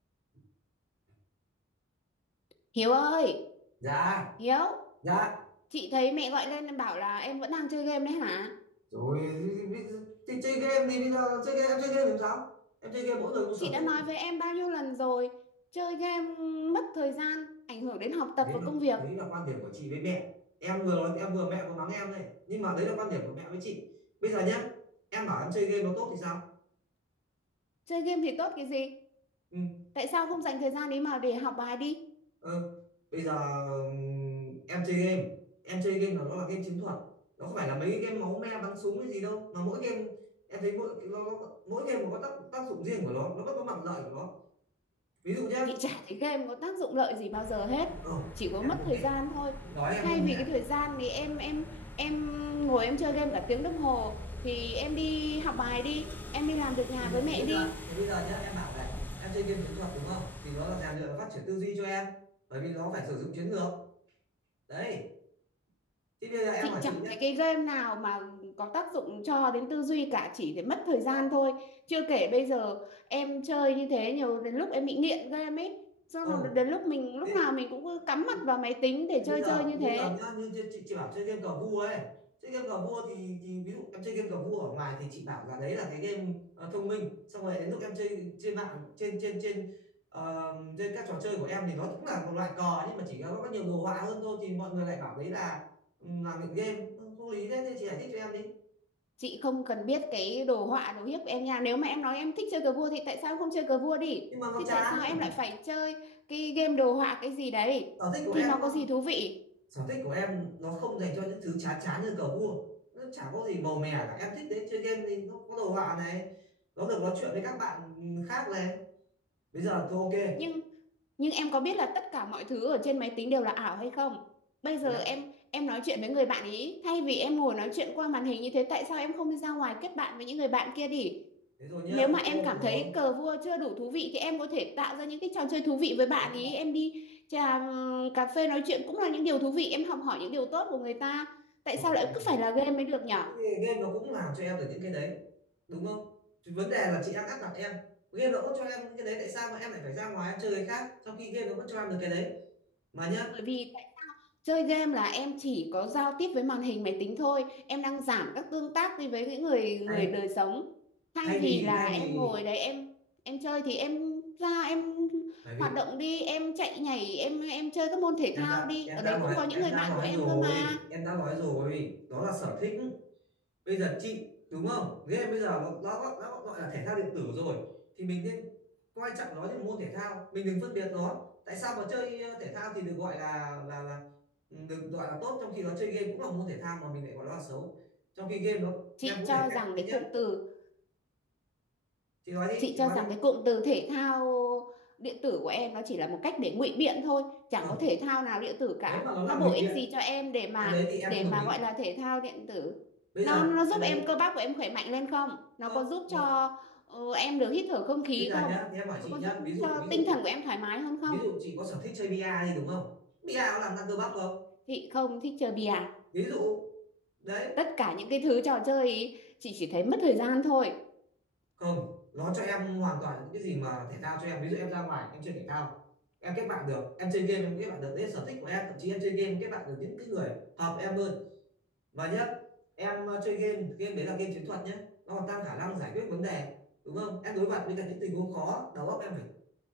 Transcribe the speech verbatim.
Hiếu ơi, Dạ, Hiếu, dạ. chị thấy mẹ gọi lên bảo là em vẫn đang chơi game đấy hả? Rồi, thì chơi game thì bây giờ chơi game em chơi game làm sao? Em chơi game mỗi người một Chị sở đã thích. nói với em bao nhiêu lần rồi, chơi game mất thời gian, ảnh hưởng đến học tập và Đấy là công việc. đấy là quan điểm của chị với mẹ. Em vừa nói em vừa mẹ vừa mắng em đây. Nhưng mà đấy là quan điểm của mẹ với chị. Bây giờ nhá, em bảo em chơi game nó tốt thì sao? Chơi game thì tốt cái gì? Ừ. Tại sao không dành thời gian đấy mà để học bài đi? Ừ. Bây giờ ừm, em chơi game, em chơi game là nó là game chiến thuật. Nó không phải là mấy cái game máu me bắn súng cái gì đâu, mà mỗi game em thấy mỗi nó, mỗi game có tác tác dụng riêng của nó, nó vẫn có mặt lợi của nó. Ví dụ nhé. Chị chả thấy game có tác dụng lợi gì bao giờ hết. Ờ, Chỉ có mất em thời gian thôi. nói em Thay không vì cái nghe. thời gian thì em em em ngồi em chơi game cả tiếng đồng hồ thì em đi học bài đi, em đi làm việc nhà với Thế mẹ bây giờ đi. thế bây giờ nhá, em bảo này, em chơi game chiến thuật đúng không, thì nó là rèn luyện và phát triển tư duy cho em, bởi vì nó phải sử dụng chiến lược đấy. Thì bây giờ em Chị hỏi chị chẳng nhé. thấy cái game nào mà có tác dụng cho đến tư duy cả, chỉ để mất thời gian thôi. Chưa kể bây giờ em chơi như thế nhiều đến lúc em bị nghiện game ấy, xong rồi ờ đến lúc mình lúc nào thế, mình cũng cứ cắm mặt vào máy tính để thì bây chơi chơi giờ như bây giờ thế. nhá, như chị, chị bảo chơi game cờ vua ấy, chơi game cờ vua thì, thì ví dụ em chơi game cờ vua ở ngoài thì chị bảo là đấy là cái game ờ, thông minh, xong rồi đến lúc em chơi trên mạng, trên trên trên ờ, trên các trò chơi của em thì nó cũng là một loại cờ, nhưng mà chỉ là nó có nhiều đồ họa hơn thôi, thì mọi người lại bảo đấy là ừ, là nghiện game. Không có lý thế, thì chị giải thích cho em đi. Chị không cần biết cái đồ họa đồ hiếp của em nha. Nếu mà em nói em thích chơi cờ vua thì tại sao không chơi cờ vua đi? Nhưng mà nó Thì tại sao chán. em lại phải chơi cái game đồ họa cái gì đấy? Sở thích của Thì em nó có gì thú vị? sở thích của em nó không dành cho những thứ chán chán như cờ vua. Nó chả có gì màu mè cả, em thích đấy, chơi game thì nó có đồ họa này, nó được nói chuyện với các bạn khác này. Bây giờ tôi ok. nhưng nhưng em có biết là tất cả mọi thứ ở trên máy tính đều là ảo hay không? Bây giờ Đấy. em em nói chuyện với người bạn ý, thay vì em ngồi nói chuyện qua màn hình như thế, tại sao em không đi ra ngoài kết bạn với những người bạn kia đi? Thế rồi nhá, Nếu mà em ok cảm được rồi. thấy cờ vua chưa đủ thú vị thì em có thể tạo ra những cái trò chơi thú vị với bạn ý, em đi trà cà phê nói chuyện cũng là những điều thú vị, em học hỏi những điều tốt của người ta. Tại sao lại cứ Ok, phải là game mới được nhở? cái game nó cũng làm cho em được những cái đấy, đúng không? Thì vấn đề là chị đang áp đặt em, game nó cũng cho em những cái đấy, tại sao mà em lại phải ra ngoài em chơi cái khác trong khi game nó vẫn cho em được cái đấy mà nhá. Bởi vì tại sao chơi game là em chỉ có giao tiếp với màn hình máy tính thôi, em đang giảm các tương tác đi với những người người hay đời sống. Thay thay vì vì là thay em vì ngồi đấy em em chơi thì em ra em bởi hoạt vì động đi, em chạy nhảy, em em chơi các môn thể em thao đã đi, ở em đấy đã cũng nói có những em người đã bạn của nói em cơ mà. rồi em đã nói rồi đó là sở thích. Bây giờ chị, đúng không, game bây giờ nó, nó, nó gọi là thể thao điện tử rồi, thì mình nên coi trọng nó như một môn thể thao, mình đừng phân biệt nó. Tại sao mà chơi ờ, thể thao thì được gọi là là là ừ, được gọi là tốt, trong khi nó chơi game cũng là một môn thể thao mà mình lại gọi nó là xấu, trong khi game nó em Chị cũng phải cho cách rằng cái cụm nhé. từ Chị nói đi, chị chị cho nói rằng đi. cái cụm từ thể thao điện tử của em nó chỉ là một cách để ngụy biện thôi, chẳng có thể thao nào điện tử Nếu mà cả, nó nó là bổ ngụy ích gì biện, cho em để cái đấy mà thì em không để đồng mà gọi ý. là thể thao điện tử? Bây nó giờ nó cái giúp em cơ đấy, bắp của em khỏe mạnh lên không? Nó có giúp cho nó ờ, em được hít thở không bây khí giờ không? nhá, thì em hỏi Nó chị có giúp nhá, ví dụ cho ví tinh dụ thần của em thoải mái hơn ví không? dụ chị có sở thích chơi bia đi đúng không, bia có làm tăng cơ bắp không? Chị không thích chơi bìa. Ví dụ đấy. Tất cả những cái thứ trò chơi ý, chị chỉ thấy mất thời gian thôi. Không, nó cho em hoàn toàn những cái gì mà thể thao cho em, ví dụ em ra ngoài em chơi thể thao em kết bạn được, em chơi game em kết bạn được, đấy là sở thích của em. Thậm chí em chơi game kết bạn được những cái người hợp em hơn. Và nhá, em ờ, chơi game game đấy là game chiến thuật nhé, nó còn tăng khả năng giải quyết vấn đề, đúng không? Em đối mặt với cả những tình huống khó, đầu óc em phải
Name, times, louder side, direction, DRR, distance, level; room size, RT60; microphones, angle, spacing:
voice 1, 2.7-3.4 4.4-4.8 5.7-8.5 13.6-15.3 15.7-19.0 27.9-28.9 30.0-32.0 45.8-47.9 48.4-49.5 50.0-51.7 52.0-54.1 54.4-56.0 56.3-57.7 66.6-71.5 71.9-75.7 76.1-80.1 99.2-104.2 104.7-106.0 106.3-107.8 108.3-109.3 120.4-120.6 121.2-124.2 124.6-125.3 125.5-131.1 131.9-136.9 137.3-141.3 141.7-143.3 153.3-154.1 154.5-160.6 161.1-162.9 163.3-165.3 165.6-170.8 189.0-190.4 192.6-194.6 195.0-197.2 197.5-200.7 201.1-202.7 203.2-208.6 209.1-211.2 214.7-215.9 217.6-220.7, left 2 dB, 35° left, 6 dB, 0.9 m, -31 dB
voice 2, 3.8-4.3 5.0-5.4 8.9-12.4 12.8-14.0 18.4-18.7 19.0-20.2 20.6-23.8 24.2-24.7 25.1-26.4 29.5-29.8 32.4-32.7 33.1-35.3 35.6-37.0 37.4-40.1 40.5-44.3 45.2-45.7 48.0-48.2 48.6-49.0 49.6-50.4 57.0-58.9 59.2-62.1 62.5-63.8 64.7-65.0 66.2-67.2 71.1-71.2 76.2-76.5 77.2-77.4 79.2-82.1 82.4-89.7 90.1-95.6 96.0-98.5 104.3-105.3 108.0-108.8 109.7-112.6 112.9-116.3 116.8-118.8 119.5-120.4 124.8-125.0 131.6-132.9 136.2-136.3 141.8-142.2 143.3-145.1 145.7-146.0 146.4-147.8 148.1-152.3 152.9-153.3 159.9-160.1 161.2-162.3 165.4-165.7 168.3-172.9 173.7-174.2 174.5-177.6 178.0-178.4 179.0-181.2 181.5-184.0 184.5-187.7 188.2-188.8 189.0-190.0 192.3-193.1 197.6-197.8 198.9-199.7 200.6-201.5 203.1-204.0 205.7-206.2 208.2-210.1 211.1-212.9 213.2-214.4 216.1-216.6 217.2-217.5 221.6-221.9 222.1-225.7 226.2-231.2 231.9-232.4 232.8-236.5 236.8-239.2, equal, 65° right, -3 dB, 5.5 m, -34 dB
sound 1, 47.3-61.0, left 1 dB, 10° left, 0.6 m, -43 dB
13.0 x 4.8 x 6.2 m, 0.63 s
head